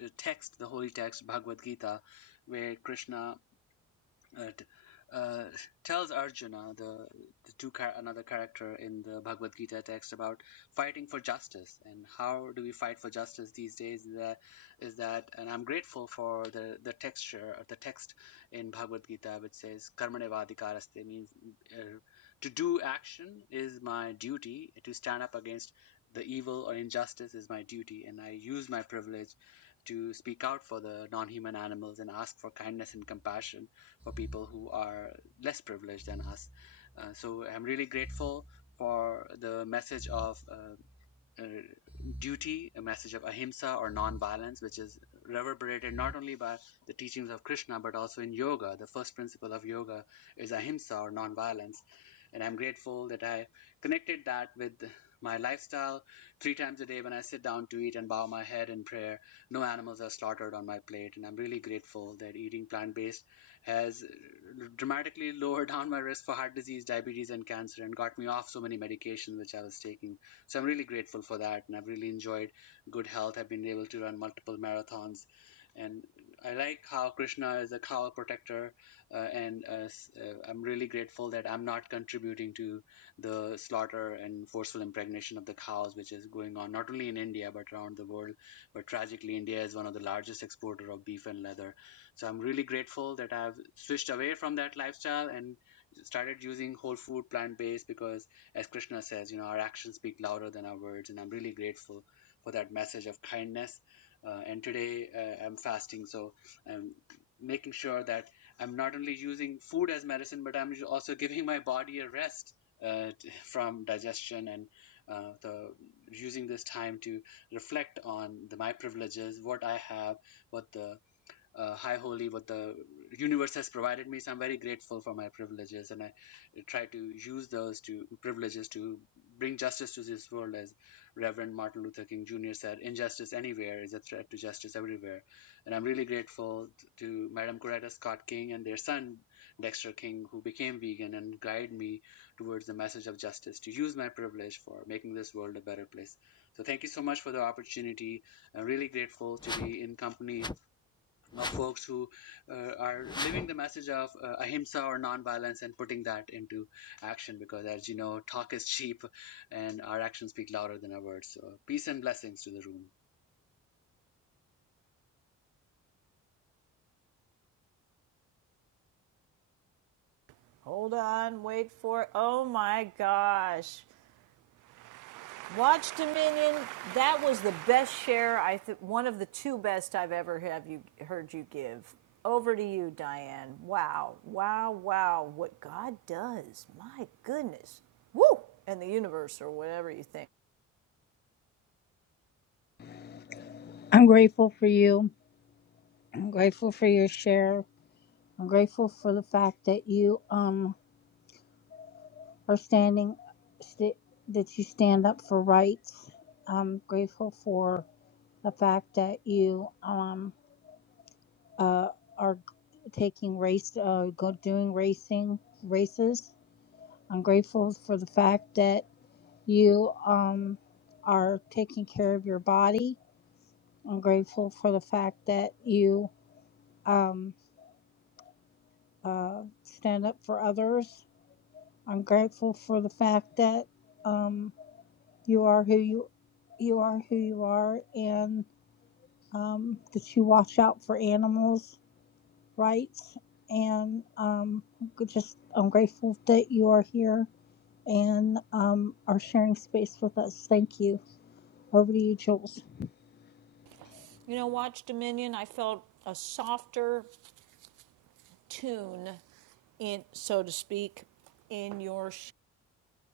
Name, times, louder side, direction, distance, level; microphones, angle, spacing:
voice 1, 0.0-3.4 4.3-38.4 38.8-40.8 41.4-107.0 107.4-112.4 112.8-121.0 121.3-136.7 137.0-150.5 151.3-162.9, left 11 dB, 75° left, 4.1 m, -38 dB
sound 1, 32.9-33.3 34.0-35.3 36.0-37.3 37.9-39.2 39.9-41.2 41.9-43.2 43.9-45.1 45.8-46.1, right 1 dB, 5° right, 2.0 m, -47 dB
sound 2, 149.4-149.7 150.4-150.6 151.3-151.7 153.0-153.5, left 2 dB, 15° left, 1.4 m, -37 dB
voice 2, 170.7-173.8 174.7-181.8 182.2-187.8 188.1-190.3 253.8-253.9 254.3-257.2 258.5-259.2 259.8-261.0 261.5-262.3, right 18 dB, 90° right, 0.7 m, -31 dB
voice 3, 193.9-195.1 196.1-197.6 198.4-200.7 201.7-203.3 203.6-203.9 204.3-206.1 206.5-207.8 208.4-210.3 211.5-212.4 212.9-216.2 217.1-218.8 219.5-220.6 221.0-222.9 223.8-226.1 226.9-227.3 229.0-231.0 231.5-233.6 234.0-234.7 235.3-236.1 236.6-238.4 239.3-241.7 242.6-243.1 243.5-247.3 247.9-251.0 251.7-252.9, left 8 dB, 35° left, 0.6 m, -26 dB
cardioid pair, 90°, 30 cm